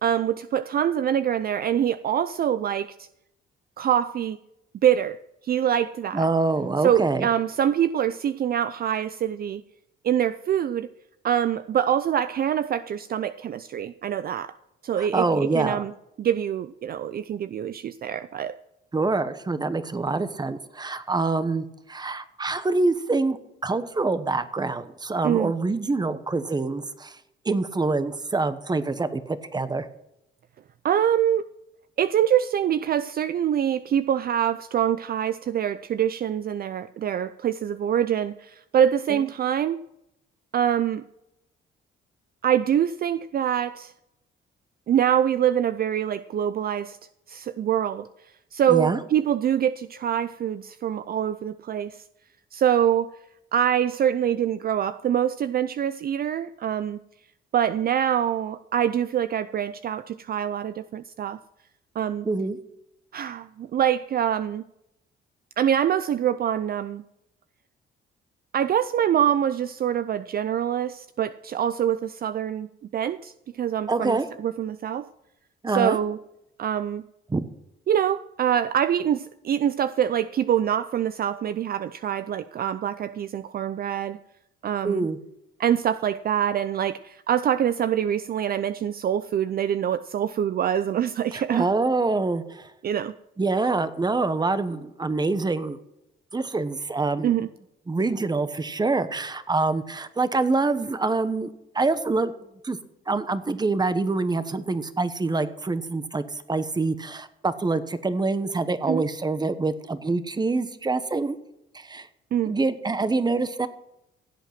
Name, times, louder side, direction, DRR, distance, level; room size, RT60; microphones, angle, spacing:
voice 1, 0.0-3.1 3.8-4.4 4.8-6.3 6.8-9.6 10.0-10.9 11.2-14.5 14.8-15.9 16.2-18.6 25.2-25.5 30.8-31.5 32.0-39.8 40.5-41.0 42.4-43.9 44.9-47.0 47.3-48.1 48.5-52.0 52.5-53.2 53.5-57.0 57.5-61.4 62.0-62.3 63.1-64.6 65.6-67.0 68.5-72.7 72.9-75.1 75.7-76.2 76.6-77.0 77.9-84.2 84.6-85.1 85.6-91.7 92.8-93.1 97.2-97.5 108.9-109.0 112.3-112.5, right 9 dB, 50° right, 14 dB, 0.5 m, -25 dB
voice 2, 6.1-7.3 15.0-15.8 18.9-23.4 23.6-27.2 27.4-29.9 39.1-39.2 48.7-49.0 62.2-62.6 73.9-74.3 75.6-76.0 77.3-77.4 84.8-85.2 91.3-92.7 93.4-95.8 96.3-97.3 97.9-102.3 102.6-102.8 103.1-111.4 111.7-112.1 112.4-113.7, right 3 dB, 20° right, 12 dB, 1.1 m, -25 dB
16.0 x 8.2 x 5.9 m, 0.85 s
cardioid pair, 90°, 20 cm